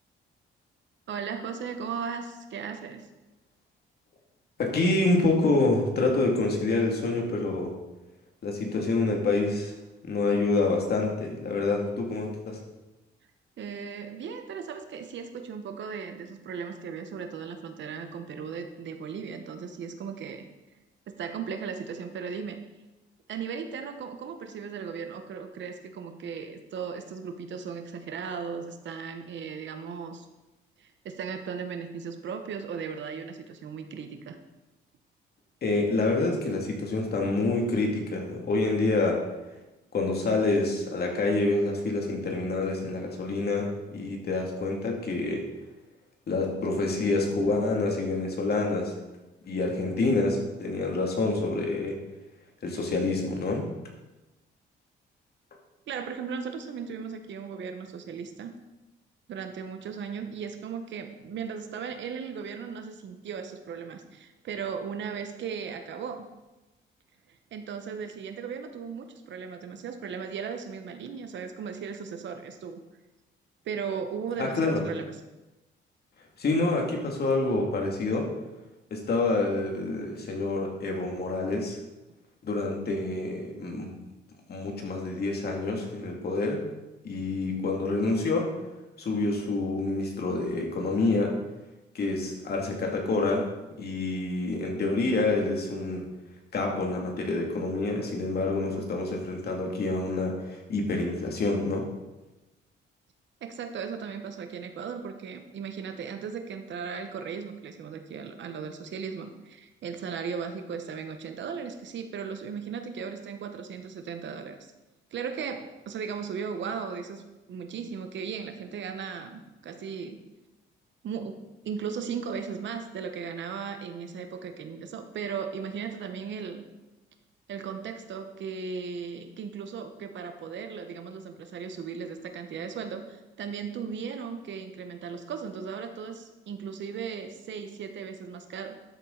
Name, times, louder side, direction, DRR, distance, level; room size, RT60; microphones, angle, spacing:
voice 1, 1.1-3.1 13.6-20.5 21.1-22.6 23.3-30.3 30.8-34.4 55.9-58.6 59.3-66.3 67.3-72.8 73.6-75.1 103.4-114.6 115.1-117.2 117.5-120.2 121.0-126.7 127.5-138.8, right 6 dB, 65° right, 7 dB, 1.1 m, -37 dB
voice 2, 4.6-7.8 8.4-9.7 10.0-12.6 35.6-39.3 39.9-45.5 46.3-48.9 49.4-52.0 52.6-53.7 74.4-74.8 76.4-78.3 78.9-81.8 82.4-83.9 84.5-86.6 87.0-88.5 89.0-91.4 91.9-93.5 93.8-96.1 96.5-101.9, left 2 dB, 55° left, 0 dB, 2.5 m, -27 dB
12.5 x 7.3 x 4.0 m, 1.1 s
cardioid pair, 90°, 20 cm